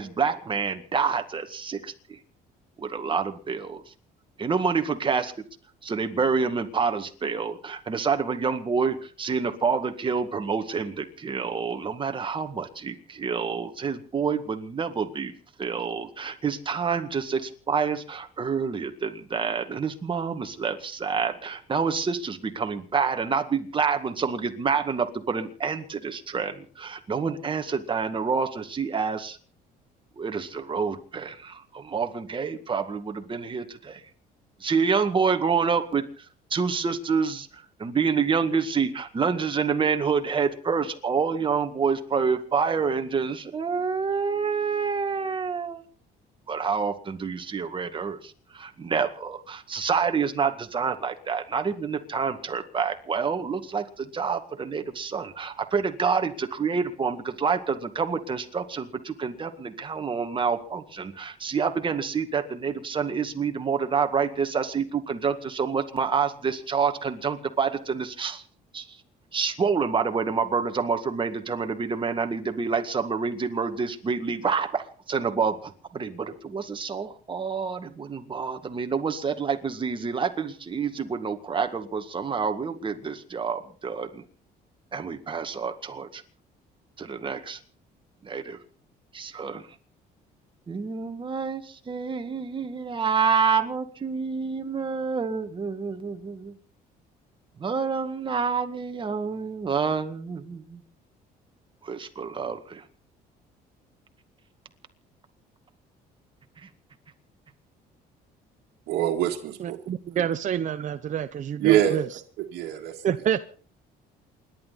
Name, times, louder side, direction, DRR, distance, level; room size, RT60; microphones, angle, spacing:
voice 1, 0.0-2.2 2.8-3.9 4.4-5.3 5.8-15.3 15.6-29.4 30.2-34.0 34.6-36.3 36.5-45.8 46.5-68.4 68.7-69.0 69.3-84.2 84.9-86.2 87.0-87.6 88.2-88.6 89.1-89.7 90.7-96.6 97.6-100.8 101.8-102.8 106.6-106.7, right 5 dB, 30° right, 7 dB, 2.1 m, -28 dB
voice 2, 108.9-109.8 111.6-112.0 112.4-113.0, right 12 dB, 75° right, -2 dB, 2.0 m, -24 dB
voice 3, 109.6-112.1 113.0-113.5, right 9 dB, 45° right, 9 dB, 0.9 m, -28 dB
28.5 x 11.5 x 4.2 m, 0.41 s
cardioid pair, 110°, 17 cm